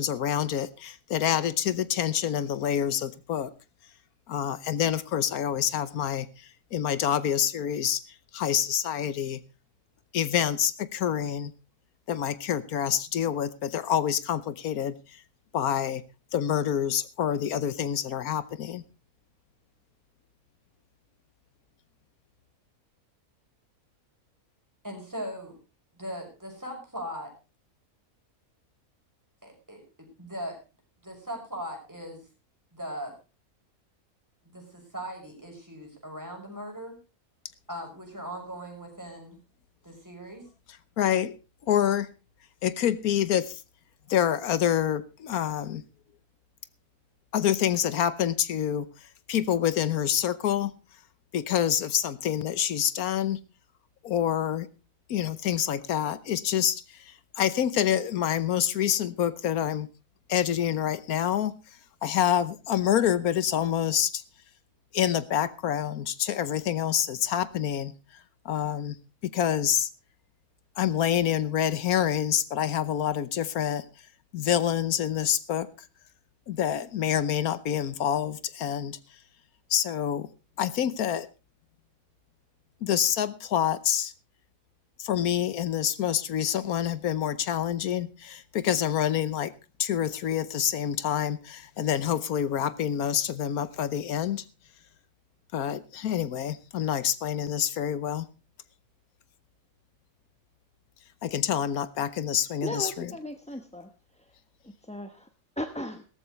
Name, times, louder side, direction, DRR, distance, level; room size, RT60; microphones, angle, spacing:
voice 1, 0.0-3.5 4.3-8.0 8.3-9.4 10.1-11.5 12.1-14.9 15.5-16.0 16.3-18.8 41.0-41.3 41.7-42.1 42.6-43.6 44.1-45.8 47.3-48.9 49.3-50.7 51.3-53.4 54.0-54.7 55.1-59.9 60.3-61.5 62.0-64.2 64.9-67.9 68.4-69.0 69.2-69.9 70.8-73.8 74.3-75.7 76.5-79.0 79.7-80.3 80.6-81.3 82.8-84.1 85.0-89.5 89.8-94.4 95.5-98.2 101.2-103.1, left 10 dB, 85° left, 15 dB, 1.4 m, -27 dB
voice 2, 24.8-25.6 26.0-27.3 29.4-30.6 31.0-32.2 32.7-33.1 34.4-37.0 37.7-39.4 39.8-40.4, equal, 10° right, 1 dB, 6.4 m, -39 dB
voice 3, 102.6-104.3 104.6-105.3 105.6-106.1, left 1 dB, 5° left, 6 dB, 0.8 m, -37 dB
17.5 x 14.0 x 3.2 m, 0.30 s
omnidirectional pair, 1.5 m